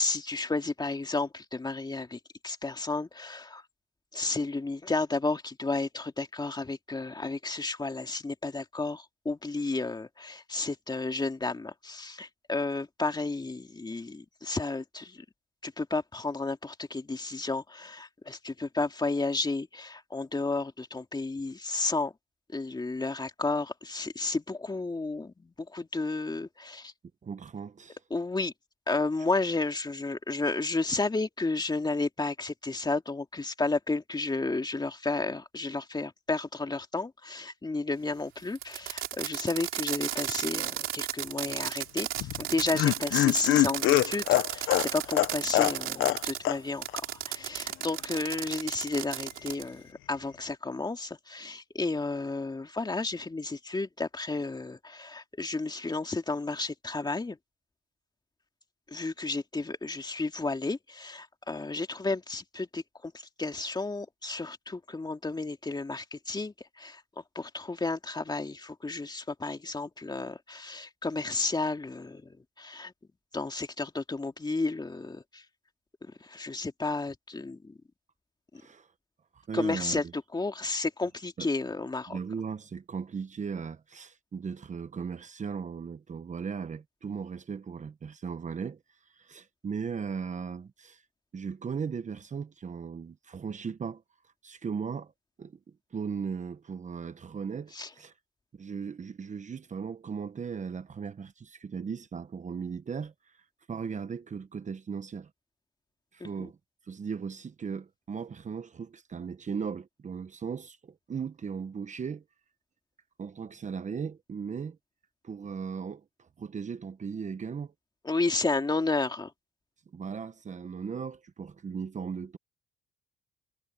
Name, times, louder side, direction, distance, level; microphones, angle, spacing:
voice 1, 0.0-3.6 4.1-15.2 15.6-22.1 22.5-26.9 28.1-28.5 28.9-57.4 58.9-72.9 73.3-75.4 76.2-77.8 78.5-78.6 79.5-82.2 97.7-97.9 106.2-106.5 118.0-119.3, left 3 dB, 20° left, 2.4 m, -32 dB
voice 2, 27.2-28.0 78.5-78.9 79.3-80.0 81.4-81.5 82.1-88.8 89.1-91.0 91.3-94.0 94.4-95.1 95.4-95.6 95.9-98.1 98.5-105.3 106.1-106.6 106.9-112.2 113.2-114.8 115.2-117.7 119.9-122.4, right 6 dB, 35° right, 1.1 m, -37 dB
Fireworks, 38.6-46.4 46.8-49.7, right 13 dB, 85° right, 3.6 m, -34 dB
Laughter, 42.2-46.2 46.5-46.6 46.9-47.0, left 15 dB, 85° left, 0.8 m, -24 dB
cardioid pair, 90°, 20 cm